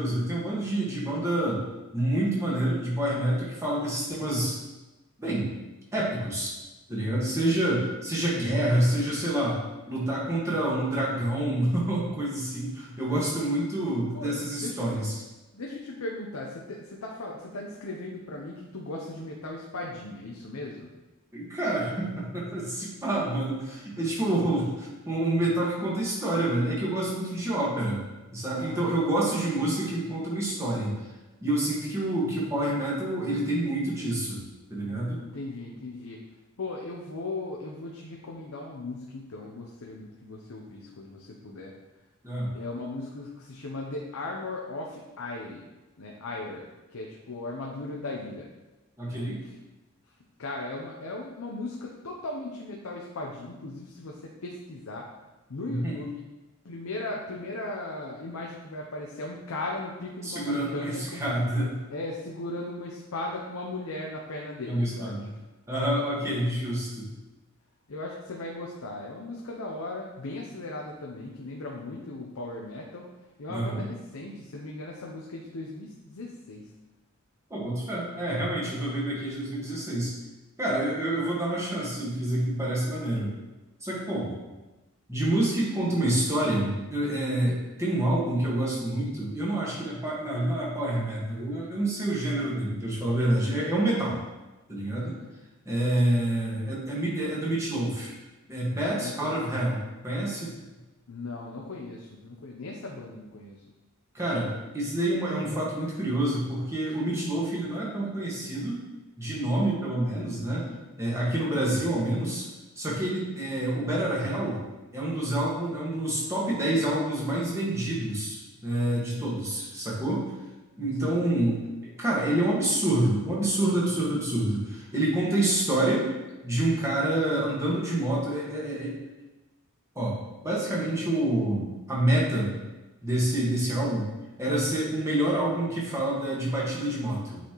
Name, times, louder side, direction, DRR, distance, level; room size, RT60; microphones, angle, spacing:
voice 1, 0.0-1.6 1.9-4.6 5.2-5.5 5.9-6.5 6.9-9.6 9.9-15.1 21.3-28.0 28.3-30.9 31.4-34.4 34.7-35.2 42.2-42.5 49.0-49.4 55.7-56.0 60.2-61.7 64.7-65.3 65.7-67.1 73.5-73.8 77.5-80.1 80.6-83.3 83.8-84.3 85.1-94.2 94.7-95.1 95.6-98.1 98.5-100.5 104.1-108.8 109.2-110.6 111.0-112.4 112.7-114.6 114.9-120.2 120.8-126.2 126.4-129.0 129.9-130.2 130.4-132.6 133.0-134.1 134.4-137.4, right 1 dB, 15° right, -6 dB, 1.6 m, -27 dB
voice 2, 7.2-7.5 13.3-13.4 14.1-14.9 15.5-20.9 28.5-28.9 35.1-36.2 36.6-41.7 42.5-45.7 46.0-48.5 49.1-49.6 50.1-55.1 55.5-56.2 56.6-61.3 61.9-65.2 66.2-66.5 67.9-73.1 73.4-76.7 93.5-93.8 95.0-95.3 99.0-99.5 101.1-103.6 106.9-107.0 110.6-110.8 118.9-119.3 121.0-121.3 134.9-135.0, left 2 dB, 85° left, -1 dB, 0.7 m, -38 dB
8.2 x 4.2 x 3.0 m, 1.1 s
head